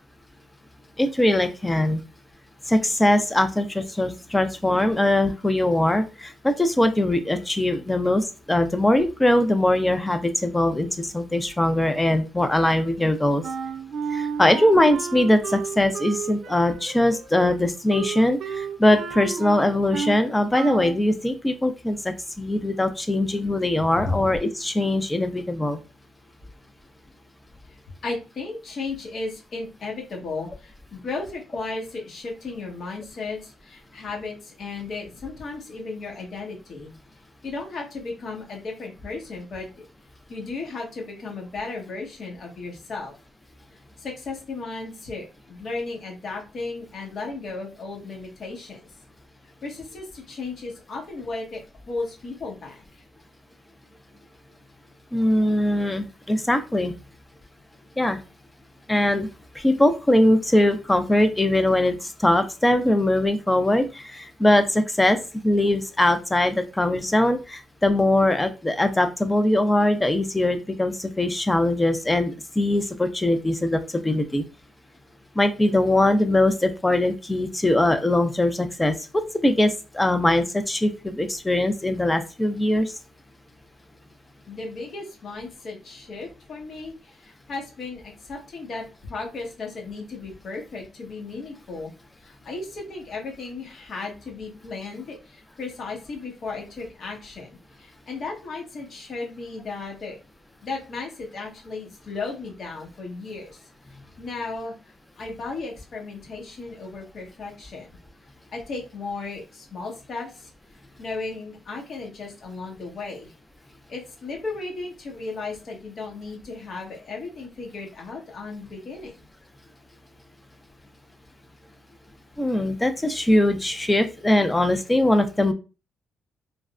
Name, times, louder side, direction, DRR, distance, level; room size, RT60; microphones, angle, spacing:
voice 1, 1.0-2.0 2.7-13.4 14.1-25.8 55.1-56.9 58.0-58.2 58.9-59.3 59.5-65.2 65.4-74.4 75.4-82.9 122.4-125.5, left 1 dB, 15° left, 9 dB, 0.4 m, -21 dB
Wind instrument woodwind instrument, 13.4-20.2 20.5-21.0, right 6 dB, 55° right, 0.5 m, -32 dB
voice 2, 27.7-36.9 37.4-39.7 40.3-43.1 44.0-48.9 49.6-51.6 51.9-52.8 84.5-91.9 92.2-97.5 97.7-100.2 100.6-103.6 104.2-104.7 105.2-107.9 108.5-110.5 111.0-113.3 113.9-119.3, left 3 dB, 55° left, 0 dB, 1.2 m, -35 dB
3.2 x 2.0 x 2.4 m, 0.30 s
cardioid pair, 90°, 0 cm